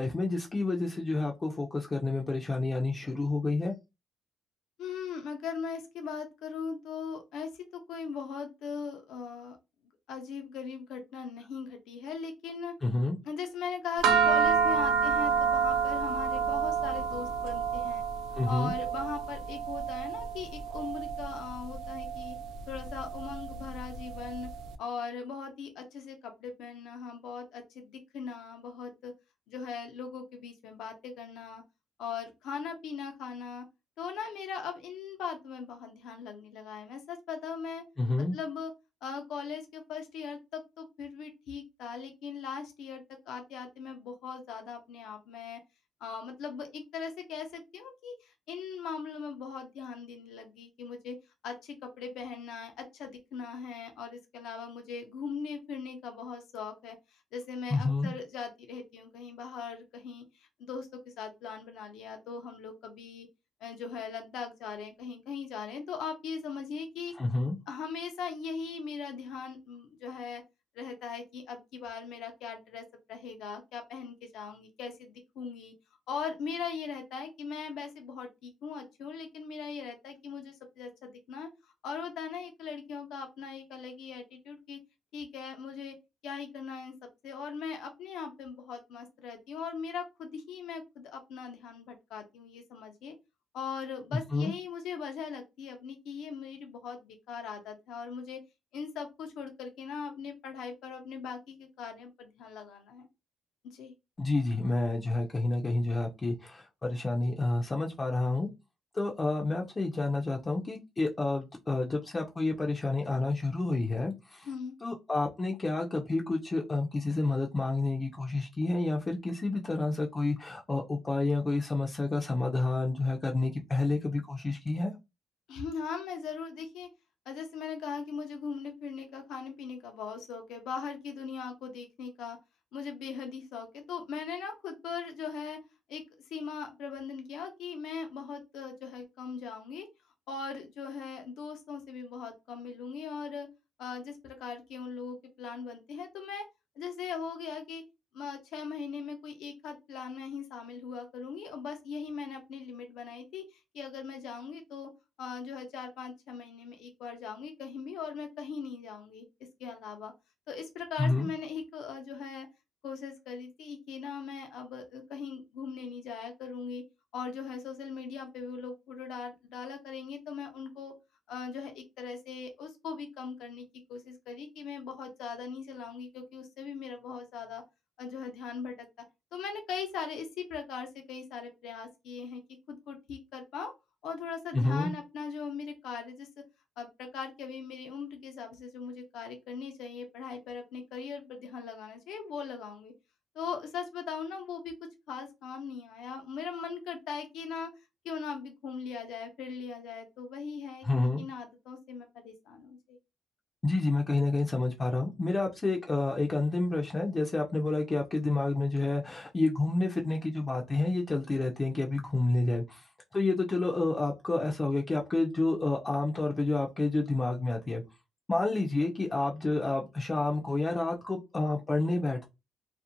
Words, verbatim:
Life में जिसकी वजह से जो है आपको फ़ोकस करने में परेशानी आनी शुरू हो गई है? हुँ, अगर मैं इसकी बात करूँ तो ऐसी तो कोई बहुत अ, अजीब-गरीब घटना नहीं घटी है, लेकिन हुँ, हुँ। जैसे मैंने कहा कि कॉलेज में आते हैं तो वहाँ पर हमारे बहुत सारे दोस्त बनते हैं हुँ, हुँ। और वहाँ पर एक होता है ना कि एक उम्र का अ, होता है कि थोड़ा-सा उमंग भरा जीवन और बहुत ही अच्छे से कपड़े पहनना, हाँ, बहुत अच्छे दिखना, बहुत जो है लोगों के बीच में बातें करना और खाना-पीना खाना। तो ना मेरा अब इन बातों में बहुत ध्यान लगने लगा है। मैं सच बताऊँ, मैं हुँ, हुँ। मतलब अ, कॉलेज के फर्स्ट ईयर तक तो फिर भी ठीक था, लेकिन लास्ट ईयर तक आते-आते मैं बहुत ज़्यादा अपने आप में अ, मतलब एक तरह से कह सकती हूँ कि इन मामलों में बहुत ध्यान देने लगी कि मुझे अच्छे कपड़े पहनना है, अच्छा दिखना है और इसके अलावा मुझे घूमने-फिरने का बहुत शौक है। जैसे मैं हुँ, हुँ। अक्सर जाती रहती हूँ कहीं बाहर, कहीं दोस्तों के साथ प्लान बना लिया तो हम लोग कभी अ, जो है लद्दाख जा रहे हैं, कहीं-कहीं जा रहे हैं। तो आप ये समझिए कि हुँ, हुँ। हमेशा यही मेरा ध्यान उम, जो है रहता है कि अब की बार मेरा क्या ड्रेसअप रहेगा, क्या पहन के जाऊँगी, कैसे दिखूँगी। और मेरा ये रहता है कि मैं वैसे बहुत ठीक हूँ, अच्छी हूँ, लेकिन मेरा ये रहता है कि मुझे सबसे अच्छा दिखना है। और होता है ना एक लड़कियों का अपना एक अलग ही एटीट्यूड कि ठीक है, मुझे क्या ही करना है इन सब से, और मैं अपने आप में बहुत मस्त रहती हूँ और मेरा खुद ही मैं खुद अपना ध्यान भटकाती हूँ, ये समझिए। और हुँ, बस हुँ। यही मुझे वजह लगती है अपनी कि ये मेरी बहुत बेकार आदत है और मुझे इन सब को छोड़ कर के ना अपने पढ़ाई पर, अपने बाकी के कार्यों पर ध्यान लगाना है। जी। जी, जी। मैं जो है कहीं न कहीं जो है आपकी परेशानी अ, समझ पा रहा हूँ। तो अ, मैं आपसे ये जानना चाहता हूँ कि ए अ, ज अ, जब से आपको ये परेशानी आना शुरू हुई है, हुँ। तो आपने क्या कभी कुछ अ, किसी से मदद माँगने की कोशिश की है या फिर किसी भी तरह से कोई अ, उपाय या कोई समस्या का समाधान जो है करने की पहले कभी कोशिश की है? हाँ, मैं ज़रूर देखिए अ, जैसे मैंने कहा कि मुझे घूमने-फिरने का, खाने-पीने का बहुत शौक है, बाहर की दुनिया को देखने का मुझे बेहद ही शौक है। तो मैंने ना खुद पर जो है एक सीमा प्रबंधन किया कि मैं बहुत अ, जो है कम जाऊँगी और जो है दोस्तों से भी बहुत कम मिलूँगी और अ, जिस प्रकार के उन लोगों के प्लान बनते हैं, तो मैं जैसे हो गया कि म छह महीने में कोई एक आध प्लान में ही शामिल हुआ करूँगी और बस यही मैंने अपनी लिमिट बनाई थी कि अगर मैं जाऊँगी तो अ, जो है चार पाँच छह महीने में एक बार जाऊँगी कहीं भी और मैं कहीं नहीं जाऊँगी इसके अलावा। तो इस हुँ, प्रकार से हुँ। मैंने एक अ, जो है कोशिश करी थी कि ना मैं अब अ, कहीं घूमने नहीं जाया करूँगी और जो है सोशल मीडिया पे वो लोग फ़ोटो डाल डाला करेंगे तो मैं उनको अ, जो है एक तरह से उसको भी कम करने की कोशिश करी कि मैं बहुत ज़्यादा नहीं चलाऊँगी क्योंकि उससे भी मेरा बहुत ज़्यादा अ, जो है ध्यान भटकता है। तो मैंने कई सारे इसी प्रकार से कई सारे प्रयास किए हैं कि खुद को ठीक कर पाऊँ और थोड़ा-सा हुँ, हुँ। ध्यान अपना जो मेरे कार्य जिस अ, प्रकार के अभी मेरी उम्र के हिसाब से जो मुझे कार्य करने चाहिए, पढ़ाई पर, अपने करियर पर ध्यान लगाना चाहिए, वो लगाऊँगी। तो सच बताऊँ ना वो भी कुछ ख़ास काम नहीं आया। मेरा मन करता है कि ना क्यों ना अभी घूम लिया जाए, फिर लिया जाए, तो वही है हुँ, कि हुँ। इन आदतों से मैं परेशान हूँ। जी। जी, जी, मैं कहीं न कहीं समझ पा रहा हूँ। मेरा आपसे एक अ, एक अंतिम प्रश्न है, जैसे आपने बोला कि आपके दिमाग में जो है ये घूमने-फिरने की जो बातें हैं, ये चलती रहती हैं कि अभी घूमने जाएँ। तो ये तो चलो अ, आपका ऐसा हो गया कि आपके जो अ, आम तौर पे जो आपके जो दिमाग में आती है। मान लीजिए कि आप जो आप शाम को या रात को अ, पढ़ने बैठ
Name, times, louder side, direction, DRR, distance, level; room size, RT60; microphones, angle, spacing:
voice 1, 0.0-3.7 12.8-13.2 18.3-18.7 38.0-38.4 57.7-58.1 67.2-67.6 94.3-94.5 104.2-108.5 108.9-114.5 114.8-124.9 161.0-161.3 184.5-184.9 200.8-201.2 203.6-217.8 218.3-222.3, left 2 dB, 25° left, 1 dB, 0.4 m, -29 dB
voice 2, 4.8-9.6 10.1-12.7 13.2-18.0 18.4-22.4 22.7-24.5 24.8-29.1 29.5-31.6 32.0-33.6 34.0-37.8 38.2-38.7 39.0-45.6 46.0-51.2 51.4-57.0 57.3-63.3 63.6-67.1 67.7-70.4 70.7-75.7 76.1-81.5 81.8-84.8 85.1-86.0 86.2-86.9 87.2-93.1 93.5-98.4 98.7-103.1 103.6-103.9 114.5-114.8 125.5-126.9 127.3-132.4 132.7-135.6 135.9-136.0 136.3-139.9 140.3-143.5 143.8-146.5 146.8-147.8 148.1-154.9 155.2-159.3 159.6-160.1 160.5-162.5 162.8-166.8 167.1-170.9 171.3-177.6 178.0-178.9 179.3-182.4 182.7-183.7 184.0-186.3 186.8-192.9 193.3-194.7 195.1-197.7 198.0-200.9 201.2-203.0, left 6 dB, 85° left, 5 dB, 0.5 m, -40 dB
sound 1, 14.0-24.5, right 6 dB, 90° right, 0.3 m, -29 dB
2.4 x 2.1 x 2.7 m, 0.24 s
cardioid pair, 90°, 0 cm